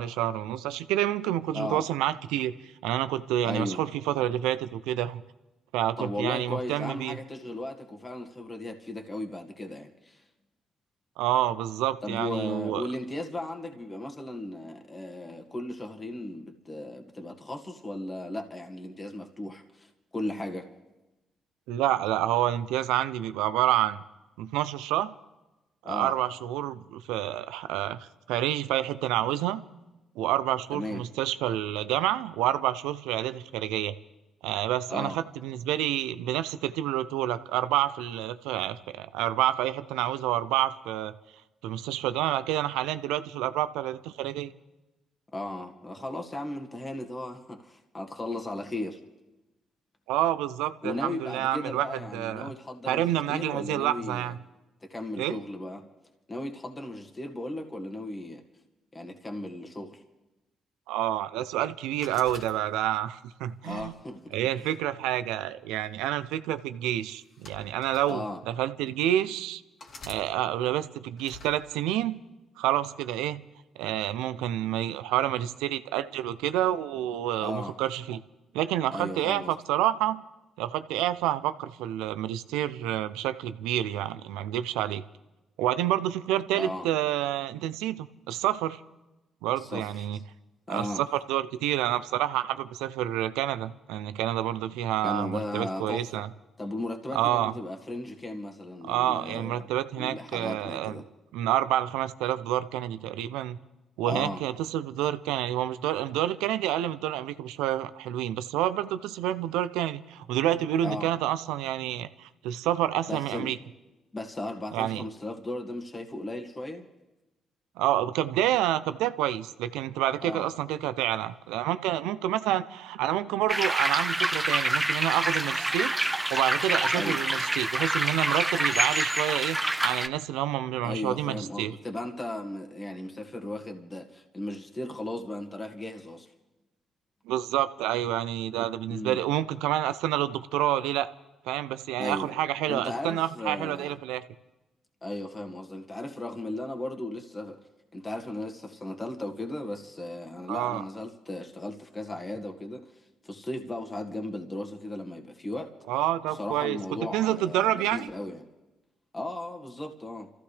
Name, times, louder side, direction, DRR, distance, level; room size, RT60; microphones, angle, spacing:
voice 1, 0.0-5.2 5.7-7.2 11.2-12.8 21.7-24.0 24.4-25.1 25.9-29.6 30.2-33.9 34.4-41.1 41.6-44.5 50.1-52.5 52.9-54.4 55.2-55.4 60.9-63.9 64.3-69.6 70.1-72.2 72.6-73.4 73.8-78.2 78.5-80.2 80.6-85.0 85.6-88.8 89.4-90.2 90.7-96.3 97.1-97.5 98.8-101.0 101.3-103.6 104.0-113.6 114.7-115.1 117.8-126.0 126.3-131.7 137.3-141.1 141.5-144.2 150.5-150.8 155.9-156.8 157.1-158.1, right 13 dB, 85° right, 13 dB, 0.5 m, -28 dB
voice 2, 1.5-1.8 3.4-3.8 6.0-10.2 12.0-20.7 25.8-26.1 30.7-31.0 34.9-35.2 45.3-49.0 50.8-54.3 54.8-55.8 56.3-58.4 58.9-60.0 63.6-64.4 68.1-68.4 77.4-77.7 78.9-79.5 86.5-86.9 89.6-90.2 90.7-91.0 95.0-96.1 96.6-99.7 100.0-101.0 104.1-104.4 110.8-111.1 113.1-113.5 114.1-116.8 120.2-120.5 126.9-127.2 130.8-136.3 138.9-139.2 142.0-142.3 142.7-143.9 145.0-147.6 147.9-152.9 153.2-155.7 156.3-158.4 159.1-160.3, left 1 dB, 30° left, 4 dB, 2.0 m, -36 dB
sound 1, 62.0-63.1 63.7-64.9 65.8-66.1 67.1-68.2 68.9-69.0 69.8-70.2 71.2-71.5, left 3 dB, 55° left, 2.9 m, -48 dB
sound 2, 123.5-130.1, right 1 dB, 10° right, 0.9 m, -27 dB
28.0 x 15.0 x 3.4 m, 1.0 s
supercardioid pair, 55°, 0 cm